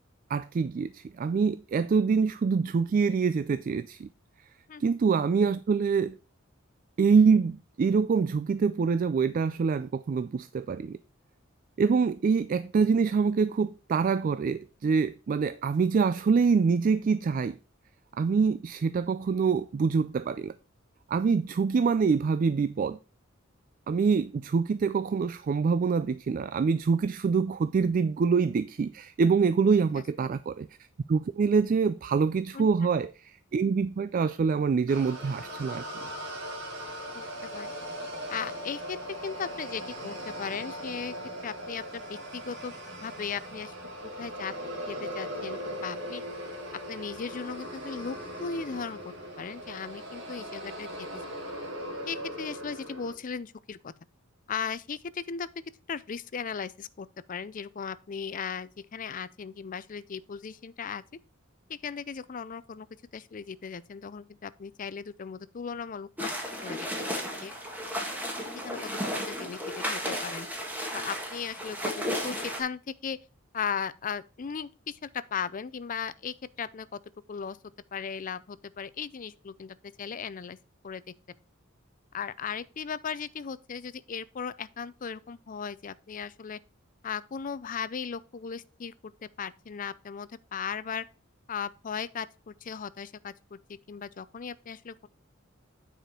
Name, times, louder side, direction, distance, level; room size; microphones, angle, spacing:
voice 1, 0.3-4.1 4.8-6.2 7.0-11.0 11.8-17.6 18.2-20.6 21.1-23.0 23.9-30.7 31.1-36.1, right 5 dB, 40° right, 0.3 m, -25 dB
sound 1, 34.9-53.1, equal, 60° right, 2.1 m, -39 dB
voice 2, 37.1-37.7 38.3-39.0 39.2-41.1 41.4-42.7 43.0-43.7 44.2-44.5 44.9-46.2 46.9-51.1 52.1-53.9 54.5-55.5 55.9-61.0 61.7-62.9 63.1-66.3 66.6-66.8 67.4-67.5 68.6-68.8 69.3-70.5 70.9-73.2 73.5-77.0 77.3-77.6 77.9-80.6 80.8-81.0 82.1-86.6 87.0-89.1 89.4-91.0 91.5-93.6 93.9-95.1, left 6 dB, 40° left, 0.4 m, -37 dB
sound 2, 66.2-72.6, equal, 10° right, 1.7 m, -34 dB
9.0 x 5.0 x 4.3 m
head